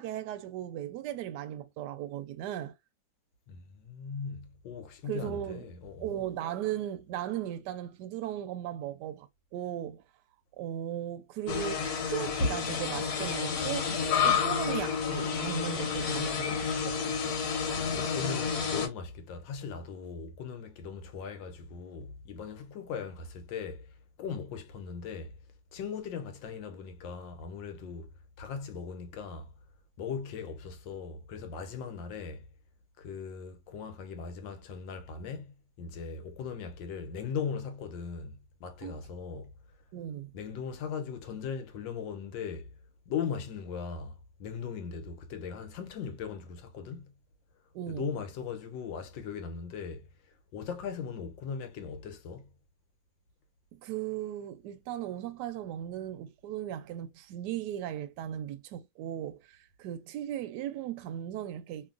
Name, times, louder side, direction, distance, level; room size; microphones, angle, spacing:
voice 1, 0.0-2.7 5.0-5.7 6.0-9.3 9.5-10.0 10.6-17.4 38.8-39.0 39.3-39.4 39.9-40.3 47.7-48.1 53.8-61.9, right 11 dB, 75° right, 1.1 m, -37 dB
voice 2, 3.5-6.1 15.8-16.3 17.9-23.9 24.2-25.3 25.7-28.1 28.4-29.5 30.0-32.4 33.0-39.5 40.3-42.7 43.1-44.1 44.4-47.1 47.9-50.1 50.5-52.5, left 6 dB, 80° left, 1.4 m, -39 dB
sound 1, 11.5-18.9, left 6 dB, 60° left, 1.2 m, -30 dB
3.0 x 2.5 x 2.4 m
omnidirectional pair, 2.1 m